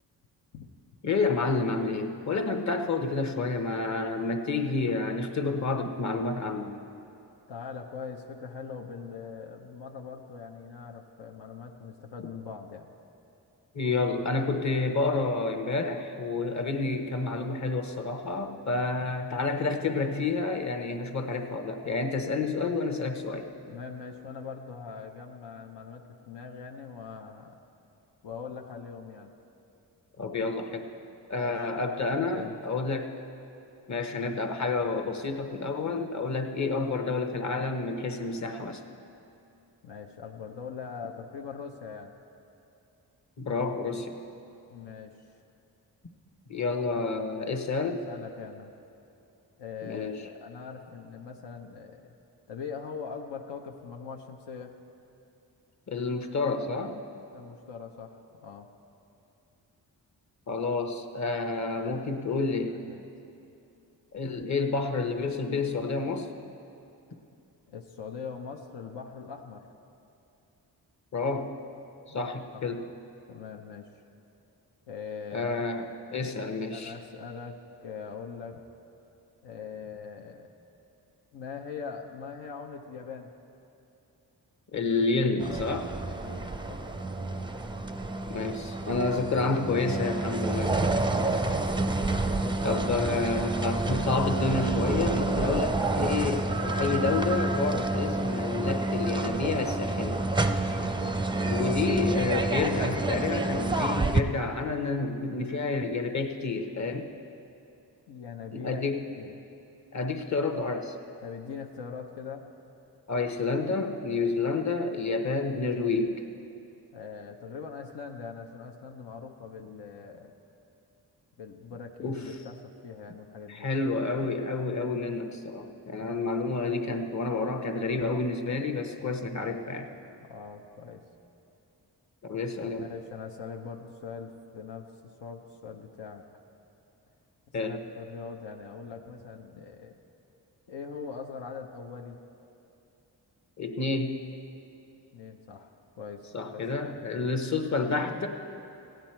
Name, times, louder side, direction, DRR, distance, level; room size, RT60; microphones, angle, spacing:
voice 1, 1.0-6.8 13.7-23.5 30.2-30.9 31.3-33.1 33.9-38.8 43.4-44.1 46.5-48.0 49.8-50.2 55.9-57.0 60.5-62.8 64.1-66.3 71.1-71.5 72.1-72.8 75.3-76.9 84.7-85.9 88.3-90.7 92.6-100.2 101.5-107.1 108.5-109.0 109.9-111.0 113.1-116.2 122.0-122.2 123.5-129.9 132.2-132.9 137.5-137.8 143.6-144.2 146.3-148.3, left 3 dB, 40° left, 5 dB, 1.0 m, -29 dB
voice 2, 7.5-12.9 23.7-27.6 28.2-29.3 31.4-31.6 32.2-32.5 39.8-42.1 44.7-45.1 46.6-47.6 48.1-48.7 49.6-52.1 52.5-54.7 57.3-58.7 61.6-62.0 62.7-63.1 67.7-69.7 72.1-72.6 73.3-73.9 74.9-75.6 76.2-76.5 76.7-78.6 79.4-80.5 81.3-83.3 86.2-86.9 88.8-89.0 90.5-91.7 95.5-95.7 108.1-108.8 109.1-109.4 111.2-112.5 116.9-120.3 121.4-123.7 130.2-131.0 132.6-134.9 135.2-136.2 137.6-140.0 140.7-142.2 145.1-147.4, left 6 dB, 80° left, 1 dB, 0.8 m, -42 dB
sound 1, 85.4-104.2, right 2 dB, 10° right, 0.5 m, -29 dB
16.0 x 9.1 x 4.5 m, 2.7 s
cardioid pair, 75°, 41 cm